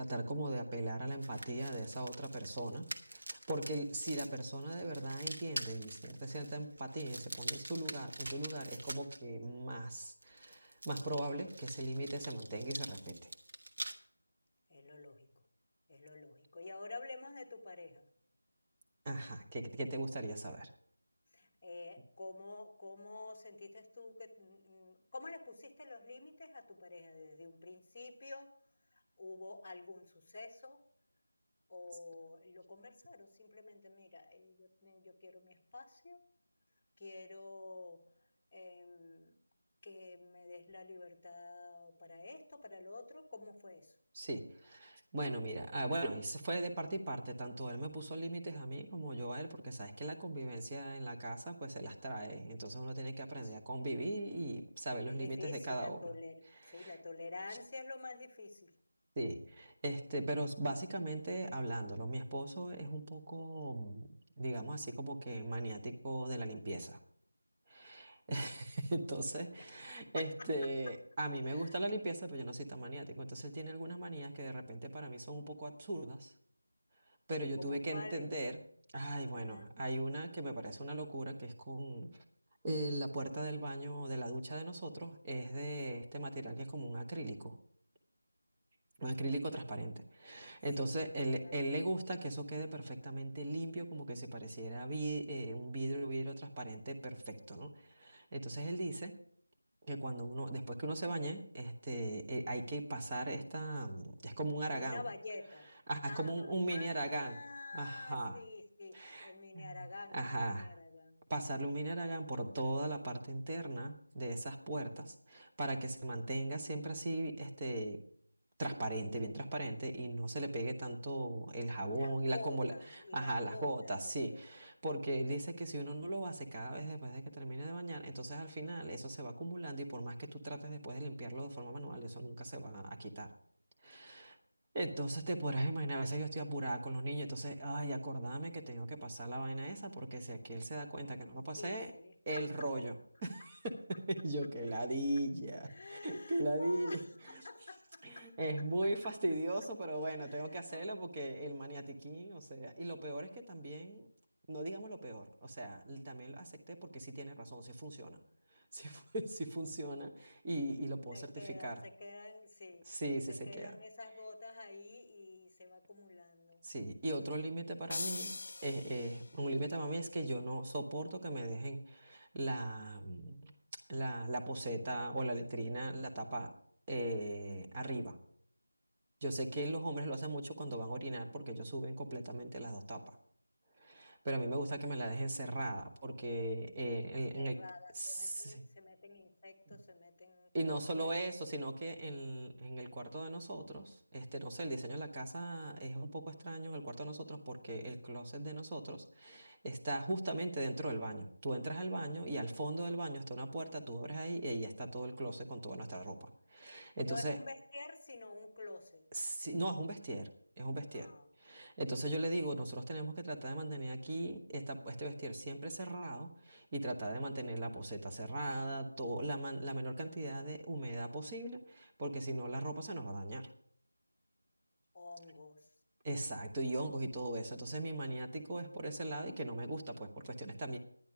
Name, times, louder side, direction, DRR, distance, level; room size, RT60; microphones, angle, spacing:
voice 1, 0.0-2.9 3.1-13.3 19.0-20.7 44.1-56.0 56.7-56.9 59.2-64.1 64.4-67.0 67.7-76.3 77.3-78.5 78.9-82.1 82.6-87.6 89.0-99.1 99.9-105.0 105.9-107.4 107.7-108.3 108.9-109.8 110.1-110.8 111.3-118.0 118.6-122.7 123.1-133.3 133.8-134.4 134.7-141.9 142.3-142.9 143.2-147.0 147.3-147.4 148.0-154.1 154.5-158.2 158.7-161.3 161.6-161.8 162.9-163.7 166.6-168.3 168.6-173.5 173.9-176.5 176.9-178.1 179.2-183.1 183.8-187.5 187.9-188.6 190.5-207.4 209.1-210.3 210.6-211.1 211.4-223.5 226.0-230.8, right 1 dB, 20° right, 2 dB, 1.1 m, -39 dB
sound 1, 1.1-9.2 10.2-13.9, right 1 dB, 50° right, 1.3 m, -45 dB
voice 2, 14.7-15.3 15.9-18.1 21.3-28.5 28.9-30.8 31.7-36.2 37.0-38.0 38.5-39.4 39.8-43.9 53.4-53.5 55.1-58.7 70.1-70.5 71.5-71.8 77.6-78.3 79.3-79.7 90.8-91.8 104.7-105.7 106.0-111.2 121.9-123.9 124.3-124.4 141.3-142.5 145.7-148.3 150.1-150.9 161.1-162.9 163.3-166.7 187.4-191.2 207.0-209.1 210.9-211.3 224.9-225.7, left 3 dB, 20° left, 0 dB, 1.1 m, -49 dB
sound 2, 167.9-169.5, left 3 dB, 45° left, 0.3 m, -42 dB
10.5 x 10.0 x 4.8 m, 0.62 s
figure-of-eight pair, 175°, 0 cm